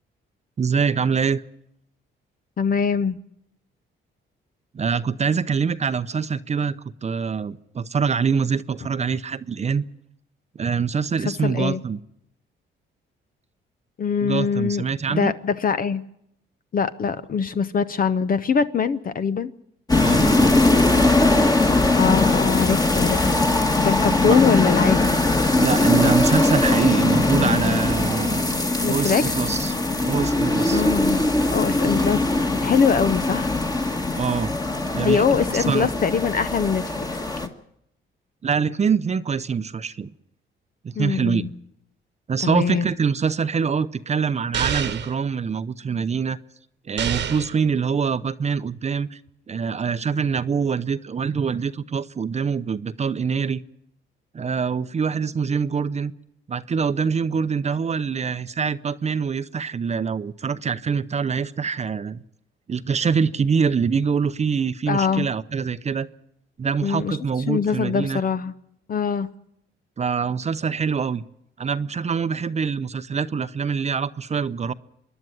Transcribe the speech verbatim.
ازيك عاملة ايه؟ تمام. آه كنت عايز اكلمك على مسلسل كده كنت آه بتفرج عليه وما زلت بتفرج عليه لحد الآن. آه مسلسل اسمه مسلسل ايه؟ جاثم. جاثم مم... سمعتي عنه؟ ده ده بتاع ايه؟ لا لا، مش ما سمعتش عنه. ده في باتمان تقريبا. اه اه، عرفته. ده الكرتون اه ولا العادي؟ لا ده مسلسل حقيقي موجود على او اس تي نتفليكس. بلس. او اس تي بلس. امم او اس ان بلس. حلو قوي، صح. اه ده هي او بيحكي اس ان بلس قصة. تقريبا احلى من نتفليكس اكيد. لا الاتنين الاتنين كويسين مش وحشين. الاتنين امم حلوين. بس هو تمام. فكرة المسلسل حلو قوي، بتتكلم عن عالم إجرام اللي موجود في المدينة. آه، وبروس وين اللي هو باتمان قدام. آه، آه، شاف إن أبوه ووالدته والده ووالدته توفوا قدامه ب- بطلق ناري. آه، وفي واحد اسمه جيم جوردن. بعد كده قدام جيم جوردن ده هو اللي هيساعد باتمان ويفتح ال- لو اتفرجتي على الفيلم بتاعه اللي هيفتح آه، الكشاف الكبير اللي بيجي يقول له في في مشكلة اه. أو حاجة زي كده. ده مم، ما محقق شفتش موجود في المسلسل ده المدينة. بصراحة. اه. فمسلسل حلو قوي. انا بشكل عام بحب المسلسلات والافلام اللي ليها علاقه شويه بالجراحه.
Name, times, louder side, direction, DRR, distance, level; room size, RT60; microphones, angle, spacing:
voice 1, 0.6-1.4 4.7-9.8 10.5-12.0 14.2-15.3 20.0-20.5 24.3-24.4 25.5-28.5 28.8-29.8 30.0-30.8 34.2-34.5 34.9-35.2 35.5-35.9 38.4-40.1 40.8-41.5 42.3-46.4 46.9-49.2 49.5-53.6 54.3-56.1 56.5-62.2 62.7-66.1 66.6-68.2 70.0-71.2 71.6-74.7, right 6 dB, 35° right, 13 dB, 0.7 m, -24 dB
voice 2, 2.6-3.2 11.4-11.8 14.0-14.8 15.1-16.0 16.7-19.5 21.6-23.5 23.8-25.0 28.8-29.2 30.7-33.6 35.0-37.1 41.0-41.5 42.4-42.8 64.9-65.3 66.8-67.2 67.5-68.5 68.9-69.3, left 6 dB, 45° left, 12 dB, 0.8 m, -23 dB
sound 1, 19.9-37.5, left 2 dB, 20° left, 1.7 m, -20 dB
sound 2, 44.5-45.2 47.0-47.6, right 9 dB, 65° right, 1.2 m, -27 dB
26.5 x 11.0 x 9.5 m, 0.77 s
cardioid pair, 90°, 20 cm